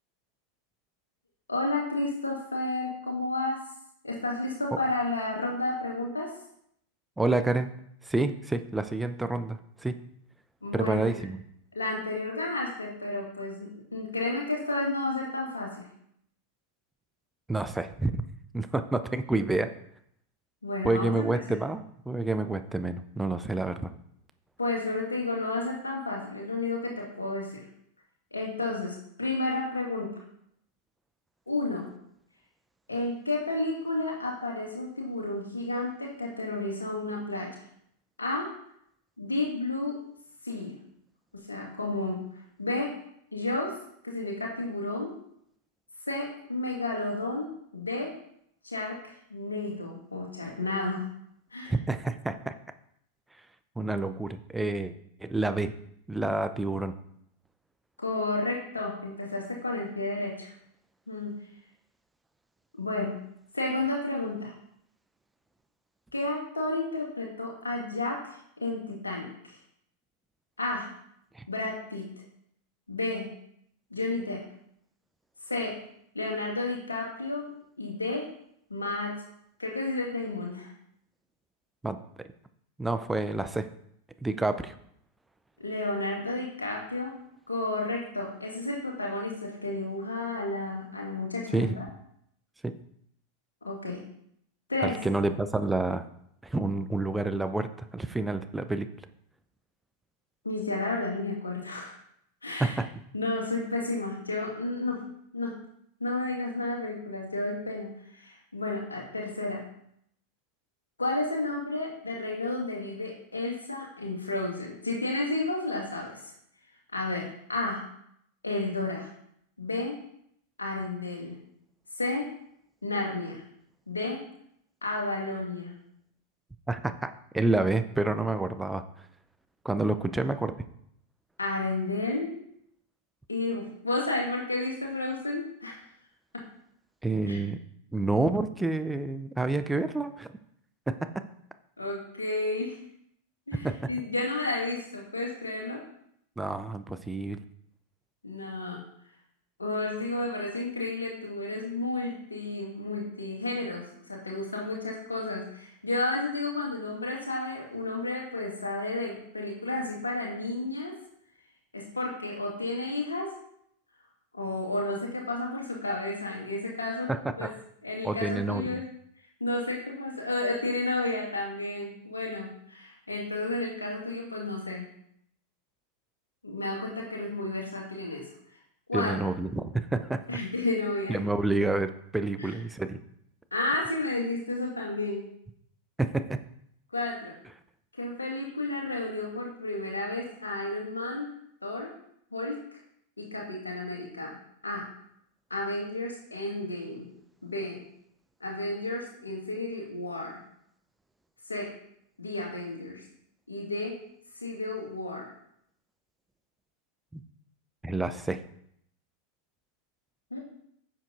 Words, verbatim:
Hola Christopher, ¿cómo vas? ¿Estás listo Oh, para la ronda de preguntas? hola Karen. Sí, sí, la siguiente ronda. Sí, Bueno, preparadísimo. la anterior ganaste, pero pues mm, créeme que esta vez no va a ser tan fácil. No sé, no, no tengo idea. Bueno, Puede que vamos me a cueste empezar. más, puede que me cueste menos. No lo sé, la verdad. Pues solo te digo, no va a ser tan fácil, es lo único que te puedo decir. Entonces, primera pregunta. Uno, ¿en qué película aparece un tiburón gigante que aterroriza una playa? A. Deep Blue Sea, o sea, como B. Jaws, que significa tiburón. C. Megalodón. D. Sharknado o Charnado. Una locura. Eh, la B, la tiburón. Correcto, empezaste con el pie derecho. Mm, Bueno, segunda pregunta. ¿Qué actor interpretó a Jack en Titanic? A. Brad Pitt. B. Johnny Depp. C. Leonardo DiCaprio. Y D. Matt, creo que es el Damon. Matt Damon. No, fue la C, DiCaprio. Leonardo DiCaprio, correcto. Ese es el protagonista, el que dibuja a la, a la muchacha, ¿verdad? Sí, sí. Ok. Al que Tres. no le pasan la, un, un lugar en la puerta al final de la película. Ni siquiera la verdad ni me acuerdo. No, soy pésima. Yo, no, no, no me digas nada de películas, yo doy pena. Bueno, a- tercera. ¿Cuál es el nombre del reino donde vive Elsa en Frozen? Si tienes hijos, la sabes. A ver, A. Eldora. B. Arendelle. C. Narnia. D. Avalonia. Es la B, pero no me acordaba. Cuando lo escuché me acordé. Arendelle. ¿Y vos sabés por qué viste Frozen? Eh, no, porque había que verla. Ok. Y yo no la he visto, ¿puedes creerlo? No, imposible. No. Os digo, me parece increíble, tú eres multi, multigéneros, o sea, te gustan muchas cosas. Yo a veces digo cuando un hombre sabe, un hombre pues sabe de películas así para niñas, es porque o tiene hijas o, o no sé qué pasa por su cabeza. En ese caso, pues en el O tiene caso tuyo, novia. no sé qué pasa, o, o tiene novia también. Bueno, entonces en el caso tuyo, pues no sé, me da cuenta que eres muy versátil en eso. Tiene Cuatro, novia. tiene Que novia. me obliga a ver películas y series. Ah, sí, me dijiste eso también. Cuatro. ¿Qué película reunió por primera vez a Iron Man, Thor, Hulk y Capitán América? A. Avengers Endgame. B. Avengers Infinity War. C. The Avengers. Y D. Civil War. Es la C. ¿Mm?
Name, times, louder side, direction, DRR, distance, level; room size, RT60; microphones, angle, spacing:
voice 1, 1.5-3.6 4.0-6.3 10.6-11.3 11.7-15.8 20.6-21.3 24.6-27.6 28.3-30.1 31.5-31.9 32.9-37.5 38.2-38.5 39.2-40.0 40.4-40.7 41.5-42.2 42.6-42.9 43.3-43.7 44.0-45.1 46.1-48.1 48.6-51.0 51.5-51.7 58.0-60.5 61.1-61.4 62.8-63.1 63.5-64.5 66.1-69.6 70.6-70.9 71.5-72.1 72.9-73.3 73.9-74.4 75.5-75.7 76.1-77.5 77.8-78.2 78.7-79.1 79.6-80.7 85.6-87.2 87.5-91.9 93.6-94.0 94.7-95.0 100.4-102.0 102.4-102.8 103.1-105.0 105.3-105.6 106.0-109.6 111.0-116.3 116.9-117.8 118.4-119.1 119.6-120.0 120.6-121.4 122.0-122.3 122.8-123.4 123.9-124.2 124.8-125.7 131.4-132.4 133.3-135.8 137.3-137.4 141.8-142.8 143.5-145.8 148.2-148.8 149.6-160.9 161.7-163.3 164.3-167.1 167.4-167.5 167.8-168.9 169.4-174.8 176.4-178.3 178.9-179.2 180.3-181.2 182.4-182.6 183.5-185.2 186.9-187.3 188.0-191.3 191.6-191.9 192.3-192.8 193.2-194.4 194.6-194.9 195.5-197.1 197.4-197.8 198.4-200.4 201.5-201.7 202.2-203.0 203.5-204.0 204.4-205.3 210.3-210.4, left 2 dB, 80° left, 0 dB, 2.4 m, -32 dB
voice 2, 7.2-7.7 8.1-10.0 10.7-11.4 17.5-18.2 18.5-19.7 20.8-23.9 51.7-52.5 53.8-54.9 55.2-55.7 56.1-56.9 71.4-71.5 81.8-82.3 82.8-83.7 84.2-84.7 91.5-91.7 92.6-92.8 94.8-96.1 96.4-98.9 102.6-102.9 126.7-128.8 129.6-130.5 137.0-137.6 137.9-140.3 140.9-141.2 143.6-143.8 146.4-147.4 167.1-167.5 168.0-168.8 178.9-180.2 181.1-183.0 186.0-186.4 207.1-207.2 207.8-208.4, right 2 dB, 5° right, 10 dB, 0.7 m, -29 dB
9.7 x 7.2 x 4.2 m, 0.71 s
figure-of-eight pair, 90°, 0 cm